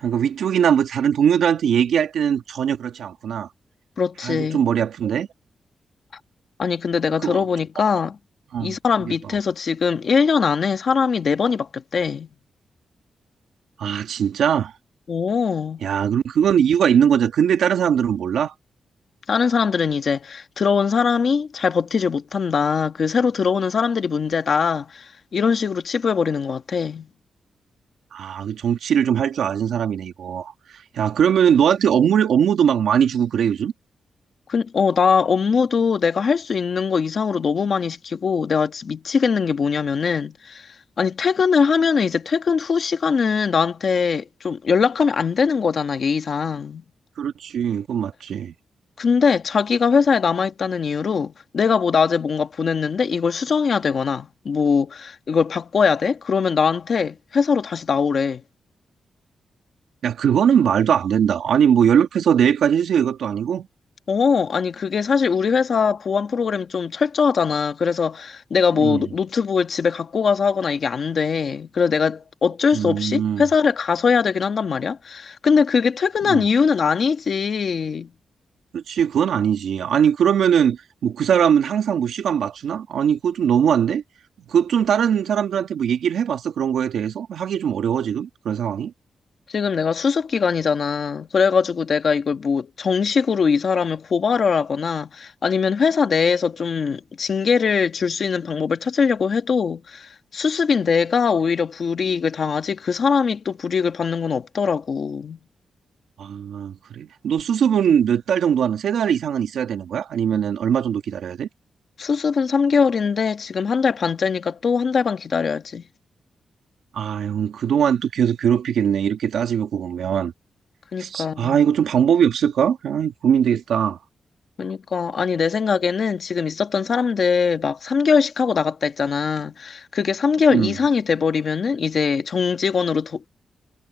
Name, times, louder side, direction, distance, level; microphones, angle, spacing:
voice 1, 0.0-3.5 4.2-5.3 7.2-7.5 8.5-8.7 13.8-14.7 15.8-18.5 28.1-30.5 30.9-33.7 47.2-48.5 60.0-63.7 68.8-69.0 72.7-73.4 76.3-76.4 78.7-84.0 84.5-88.9 106.2-111.5 116.9-120.3 121.0-124.0 130.5-130.7, right 8 dB, 85° right, 1.8 m, -20 dB
voice 2, 4.0-4.6 6.6-8.2 8.6-12.3 15.1-15.8 19.3-27.1 34.5-46.8 49.0-58.4 64.1-78.1 89.5-105.4 112.0-115.8 120.9-121.6 124.6-133.3, left 6 dB, 45° left, 1.4 m, -21 dB
wide cardioid pair, 175°, 0 cm